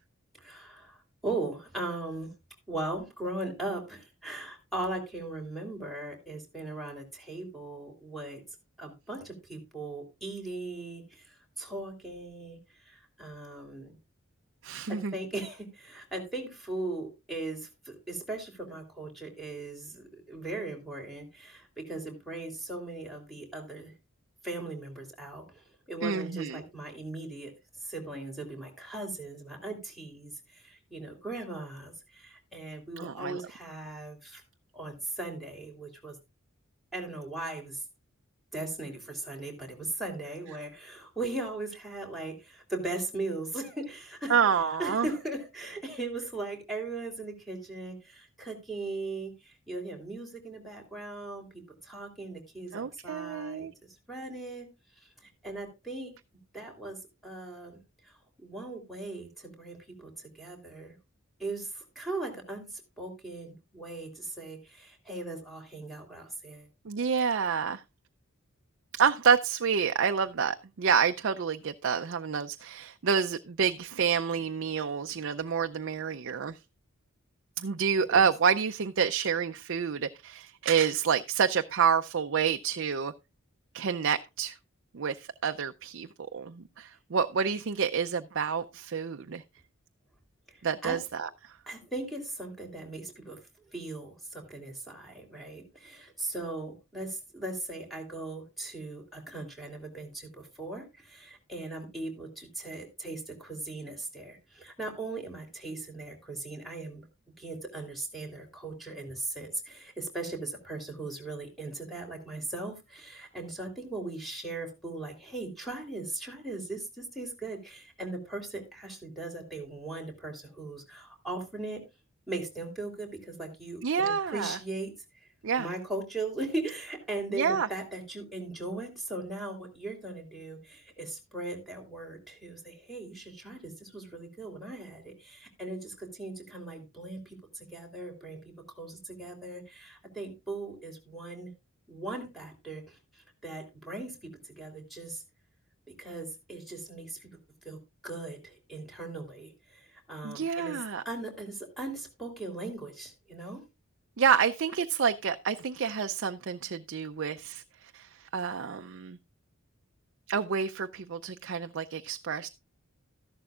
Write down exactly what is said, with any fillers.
Oh, um, well, growing up, all I can remember is being around a table with a bunch of people eating, talking. Um, I think I think food is, especially for my culture, is very important because it brings so many of the other family members out. It wasn't just Mhm. like my immediate siblings, it'd be my cousins, my aunties, you know, grandmas. And we will Oh, I always love have on Sunday, which was, I don't know why it was designated for Sunday, but it was Sunday where we always had like the best meals. Aw. It was like everyone's in the kitchen cooking. You'll hear music in the background, people talking, the kids outside Okay. just running. And I think that was um, one way to bring people together. It was kind of like an unspoken way to say, hey, let's all hang out without saying. Yeah. Oh, that's sweet. I love that. Yeah, I totally get that. Having those those big family meals, you know, the more the merrier. Do you, uh Yes. why do you think that sharing food is like such a powerful way to connect with other people? What what do you think it is about food that I does that? I think it's something that makes people feel something inside, right? So let's let's say I go to a country I've never been to before, and I'm able to ta taste the cuisine that's there. Not only am I tasting their cuisine, I am getting to understand their culture in a sense, especially if it's a person who's really into that, like myself. And so I think when we share food, like, hey, try this, try this, this this tastes good, and the person actually does that, they one the person who's offering it makes them feel good because like you it Yeah. appreciates Yeah. my culture and then the Yeah. fact that you enjoy it. So now what you're gonna do is spread that word to say, hey, you should try this. This was really good when I had it. And it just continues to kind of like blend people together, bring people closer together. I think food is one one factor that brings people together just because it just makes people feel good internally. Um, and it's, Yeah. un- it's unspoken language, you know? Yeah, I think it's like a I think it has something to do with, um, a way for people to kind of, like, express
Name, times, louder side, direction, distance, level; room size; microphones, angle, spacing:
voice 1, 0.4-1.0 1.2-2.3 2.7-8.4 8.8-12.6 12.9-14.0 14.9-23.9 24.4-27.5 27.8-34.4 34.7-36.2 36.9-37.8 38.5-44.5 44.8-51.5 51.8-53.7 54.1-54.7 55.2-56.1 56.5-57.0 57.2-58.1 58.4-61.0 61.4-66.7 78.1-78.2 90.5-90.6 90.8-91.0 91.7-93.4 93.7-107.1 107.4-121.8 122.3-124.9 125.6-138.4 138.8-141.5 141.9-143.0 143.4-144.3 144.6-145.2 146.0-147.4 147.7-147.8 148.0-150.8 151.1-153.6, right 2 dB, ahead, 3.5 m, -39 dB
voice 2, 14.6-15.1 26.0-26.6 33.0-33.4 44.3-45.1 52.7-53.7 66.9-67.8 68.9-76.6 77.6-83.1 83.7-84.6 84.9-89.4 90.6-91.5 123.8-124.6 125.4-125.7 127.3-127.7 150.2-151.0 154.2-157.6 157.9-159.2 160.3-162.5, right 6 dB, 60° right, 0.5 m, -28 dB
13.5 x 11.5 x 2.4 m
head